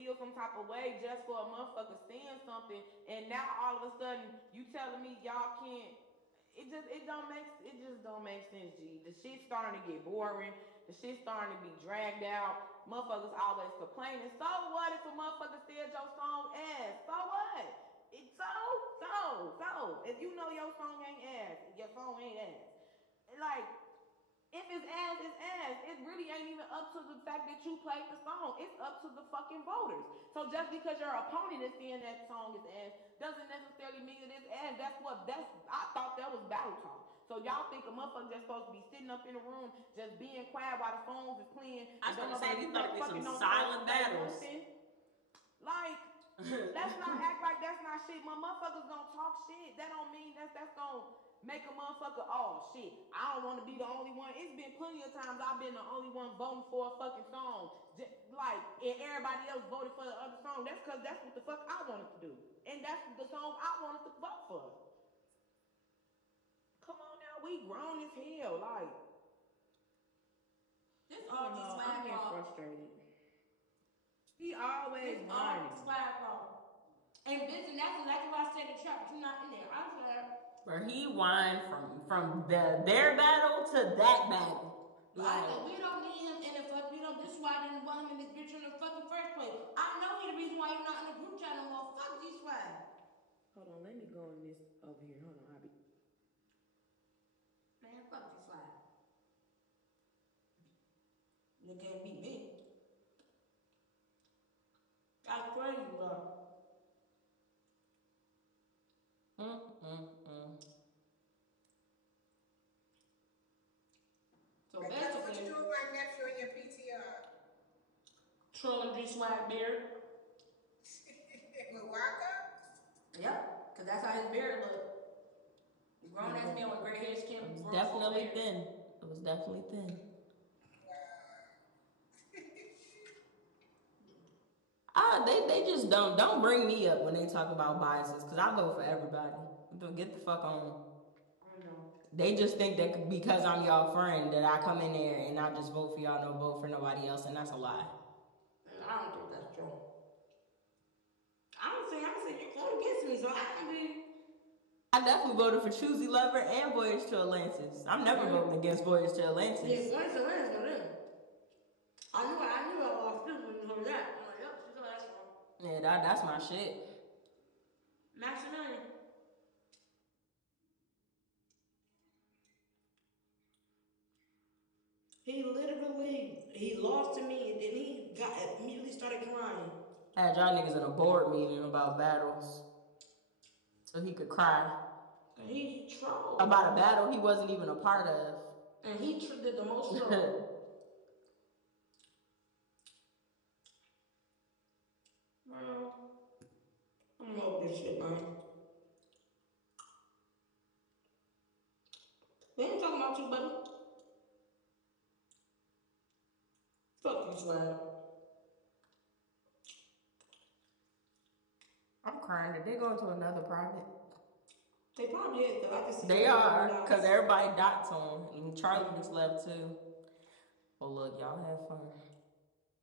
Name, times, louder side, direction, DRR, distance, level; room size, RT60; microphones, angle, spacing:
voice 1, 0.0-5.9 6.5-12.6 12.9-17.7 18.1-22.7 23.3-23.7 24.5-32.9 33.2-37.0 37.3-44.6 45.6-46.0 46.7-51.0 51.4-57.7 57.9-64.7 66.8-68.9 71.2-72.9 74.4-75.8 93.6-94.6 94.8-95.6, right 1 dB, 10° right, 0 dB, 0.8 m, -44 dB
voice 2, 42.0-44.3 46.4-47.2 80.7-84.7 85.2-85.5 109.4-110.5 126.3-126.6 127.4-128.6 129.0-130.0 134.9-139.5 139.7-140.7 142.1-147.9 154.9-159.6 165.6-166.7 180.2-182.6 183.9-184.7 186.4-188.3 189.9-190.3 212.0-213.8 216.0-219.7 220.8-221.9, right 3 dB, 85° right, 6 dB, 1.3 m, -32 dB
voice 3, 71.1-72.3 75.0-76.5 77.3-80.2 85.1-92.8 94.1-94.2 97.8-98.7 101.6-102.5 105.2-106.3 114.7-115.5 118.5-119.8 123.1-123.4 123.8-124.8 126.0-128.4 134.0-134.1 141.4-141.8 148.6-149.7 151.5-154.0 158.1-158.4 159.6-160.9 162.1-165.3 168.1-168.8 175.3-179.7 185.4-186.8 188.8-190.4 195.5-195.9 197.2-198.3 202.6-203.5 207.0-207.7 209.6-209.7 215.0-216.9 218.7-219.2, right 1 dB, 65° right, -3 dB, 3.4 m, -39 dB
voice 4, 114.8-117.2 120.8-122.7 130.7-131.6 132.1-133.2, left 2 dB, 50° left, -1 dB, 2.6 m, -44 dB
16.0 x 11.0 x 3.8 m, 1.4 s
head